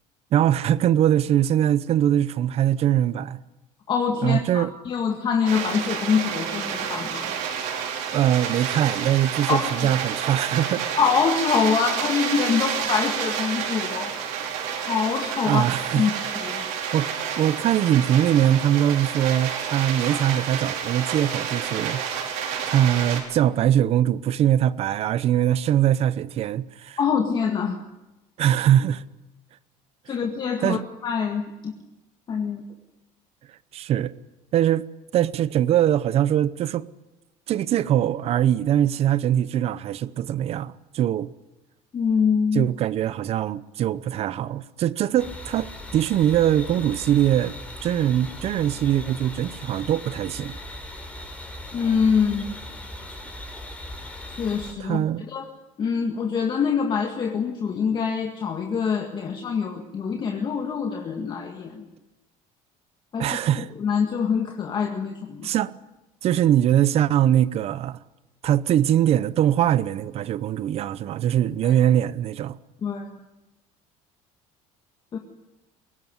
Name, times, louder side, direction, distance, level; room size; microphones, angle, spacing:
voice 1, 0.3-3.4 4.2-4.7 8.1-10.9 15.4-16.1 16.9-17.1 17.4-22.0 22.7-27.0 28.4-29.0 30.6-30.8 33.7-34.1 34.5-36.8 37.5-41.3 42.5-50.6 54.8-55.2 63.2-63.7 65.4-65.7 66.2-68.0 68.4-72.6, right 11 dB, 45° right, 0.8 m, -22 dB
voice 2, 3.9-7.3 9.5-9.9 11.0-14.1 14.8-15.6 16.0-16.1 16.4-16.6 27.0-27.8 30.1-31.7 32.3-32.6 41.9-42.7 51.7-52.5 54.3-55.5 55.8-61.8 63.1-63.3 63.8-65.5 71.6-71.8 72.8-73.2 75.1-75.2, left 6 dB, 30° left, 1.9 m, -25 dB
sound 1, 5.5-23.2, right 7 dB, 80° right, 5.4 m, -29 dB
sound 2, 45.2-54.7, left 1 dB, 10° left, 3.9 m, -39 dB
22.5 x 18.5 x 9.7 m
cardioid pair, 150°, 15 cm